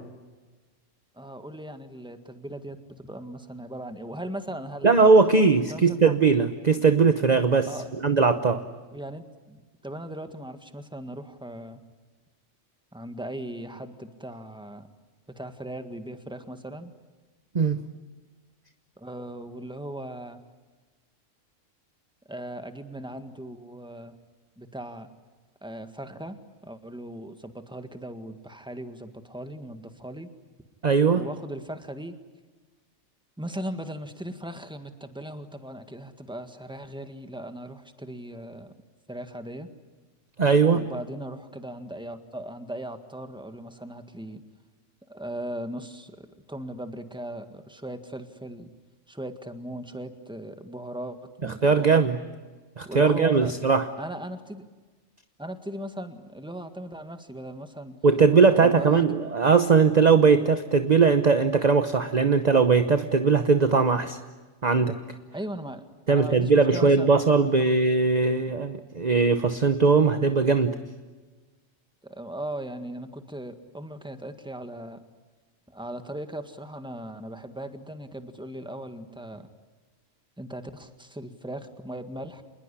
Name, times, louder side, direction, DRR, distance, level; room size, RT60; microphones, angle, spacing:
voice 1, 1.2-4.9 5.7-6.1 7.7-7.9 8.9-11.8 12.9-14.9 15.4-16.9 19.0-20.4 22.3-24.2 24.6-25.1 25.6-26.4 26.6-30.3 31.1-32.2 33.4-38.7 39.1-39.7 40.7-44.4 45.1-48.7 49.1-52.1 52.9-53.5 54.0-54.7 55.4-58.0 58.5-59.2 65.3-67.8 72.0-75.0 75.7-79.5 80.4-82.4, right 1 dB, 5° right, 8 dB, 1.7 m, -38 dB
voice 2, 4.8-7.7 8.0-8.6 17.5-17.8 30.8-31.2 40.4-40.8 51.4-52.2 52.8-53.8 58.0-64.2 64.6-65.0 66.1-70.8, right 4 dB, 35° right, 9 dB, 1.0 m, -20 dB
27.5 x 21.0 x 10.0 m, 1.3 s
omnidirectional pair, 1.4 m